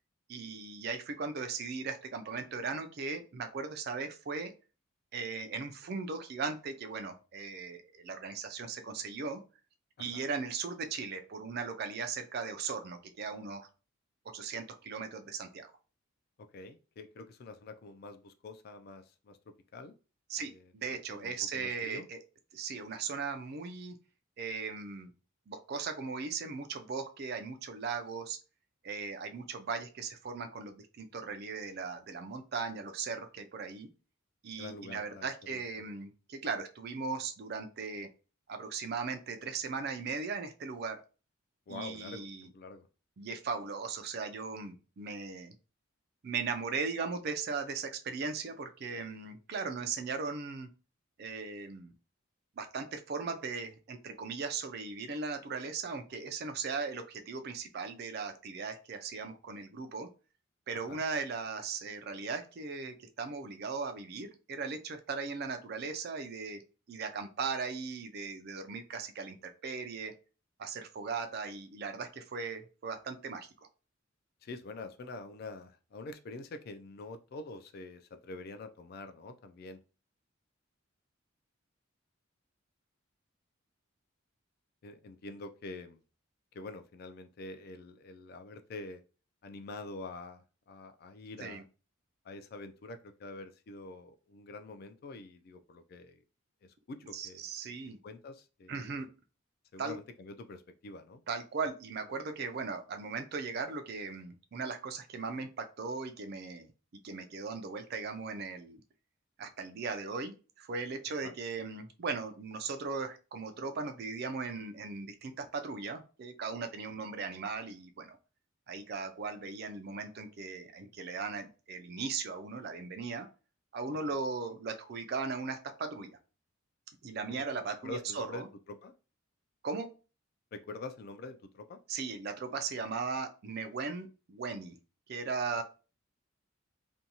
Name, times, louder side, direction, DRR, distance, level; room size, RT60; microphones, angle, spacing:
voice 1, 0.3-4.5 5.1-9.4 10.0-13.7 14.3-15.7 20.3-22.2 22.5-24.0 24.4-25.1 25.5-28.4 28.8-33.9 34.4-38.1 38.5-41.0 41.7-42.5 43.2-45.5 46.2-50.7 51.2-51.9 52.6-60.1 60.7-66.6 66.9-70.1 70.6-73.5 91.4-91.6 97.1-98.0 98.7-99.1 99.8-100.0 101.3-106.7 107.0-108.8 109.4-118.2 118.7-123.3 123.7-126.2 127.0-128.5 129.6-129.9 131.9-134.8 135.1-135.6, right 4 dB, 50° right, 7 dB, 0.4 m, -38 dB
voice 2, 10.0-10.3 16.4-19.4 19.7-19.9 20.4-22.1 34.6-35.8 41.7-42.9 60.9-61.1 74.4-79.8 84.8-86.0 86.5-89.0 89.4-91.6 92.2-96.2 96.6-97.8 98.0-99.0 99.7-101.2 111.2-111.3 116.9-117.0 124.1-124.2 127.3-127.5 127.8-128.9 130.5-131.8 135.6-135.7, left 2 dB, 50° left, 8 dB, 0.3 m, -46 dB
2.6 x 2.2 x 2.8 m, 0.33 s
head